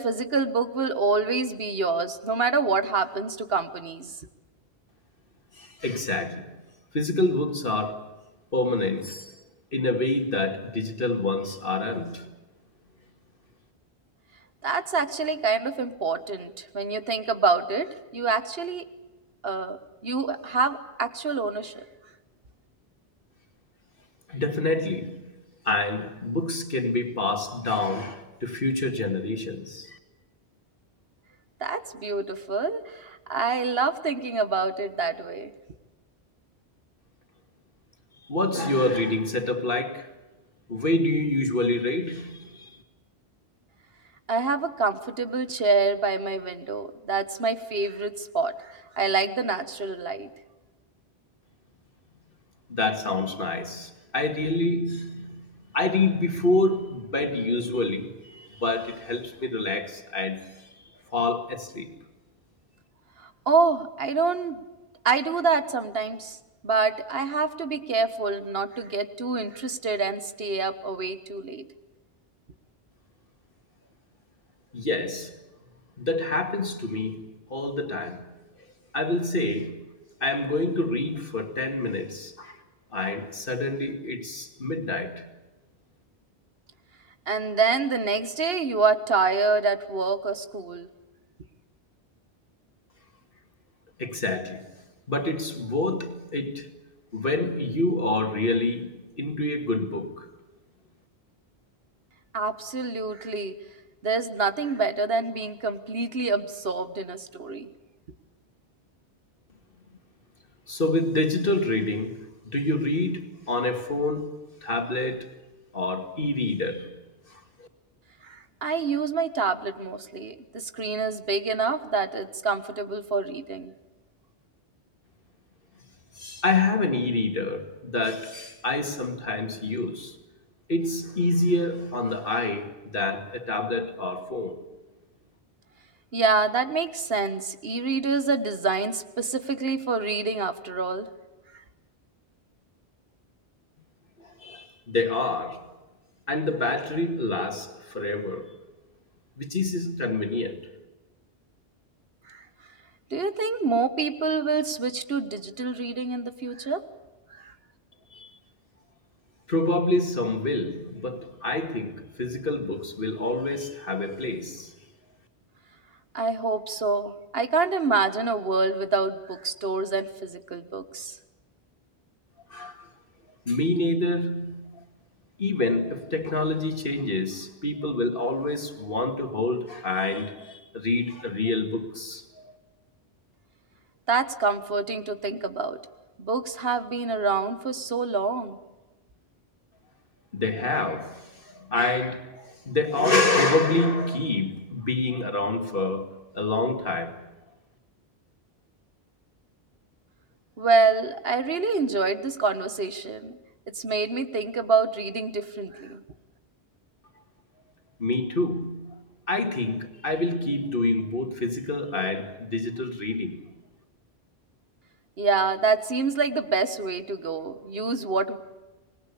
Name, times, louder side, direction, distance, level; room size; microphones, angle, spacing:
voice 1, 0.0-4.1 14.6-18.8 19.4-19.8 20.0-21.8 31.6-35.5 44.3-50.3 63.2-64.6 65.0-66.4 66.6-71.7 87.3-90.9 102.3-103.5 104.0-107.7 118.2-123.7 136.1-141.1 152.3-152.4 153.1-156.8 157.3-157.5 166.1-171.2 184.1-185.8 186.2-188.6 200.6-203.4 203.7-206.0 215.2-218.4, right 4 dB, 65° right, 1.6 m, -26 dB
voice 2, 5.6-6.6 6.9-8.1 8.5-9.3 9.7-12.3 24.3-25.3 25.6-30.0 38.2-40.1 40.7-42.8 52.7-55.5 55.7-60.7 61.1-61.9 74.7-75.3 76.0-78.2 78.9-79.8 80.2-82.6 82.9-85.3 94.0-94.7 95.1-96.7 97.1-100.3 110.7-112.2 112.5-115.3 115.7-116.9 117.3-117.7 126.1-130.2 130.7-134.6 144.2-145.7 146.3-148.5 149.4-150.6 158.1-158.3 159.5-164.7 172.5-172.9 173.5-174.8 175.4-182.6 190.3-197.2 208.0-209.0 209.3-213.4, left 2 dB, 55° left, 2.5 m, -27 dB
26.0 x 20.0 x 8.5 m
omnidirectional pair, 1.1 m